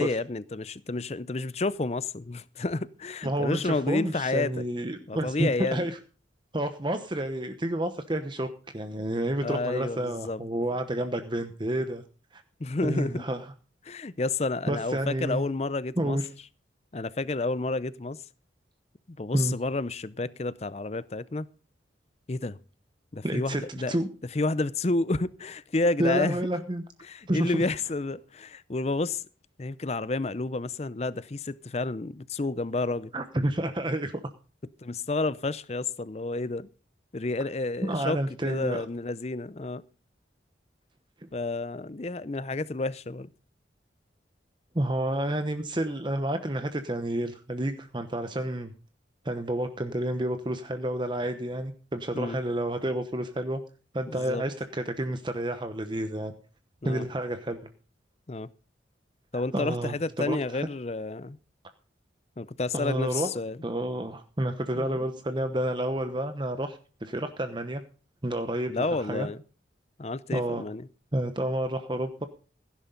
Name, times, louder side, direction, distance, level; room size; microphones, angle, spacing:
voice 1, 0.0-4.6 5.1-5.9 9.4-10.4 12.6-13.2 13.9-16.2 16.9-18.2 19.1-21.5 22.3-22.6 23.1-24.0 24.3-26.4 27.0-29.2 29.6-33.1 34.8-36.7 37.1-39.8 41.3-43.3 52.1-52.4 54.1-54.4 56.8-57.0 58.3-58.5 59.3-61.4 62.4-63.6 64.7-65.0 68.7-69.4 70.0-70.9, left 2 dB, 35° left, 0.5 m, -30 dB
voice 2, 3.2-6.0 6.5-12.0 12.3-12.4 12.8-13.4 14.7-15.4 16.0-16.3 19.3-19.6 23.2-24.1 26.0-26.8 27.3-27.6 33.1-34.2 37.9-38.9 44.7-48.7 49.2-53.6 53.9-56.3 56.8-57.6 59.3-60.6 62.7-63.3 63.6-67.8 68.2-69.3 70.3-70.6 71.1-72.3, right 1 dB, 25° right, 0.9 m, -30 dB
16.5 x 10.5 x 3.9 m
head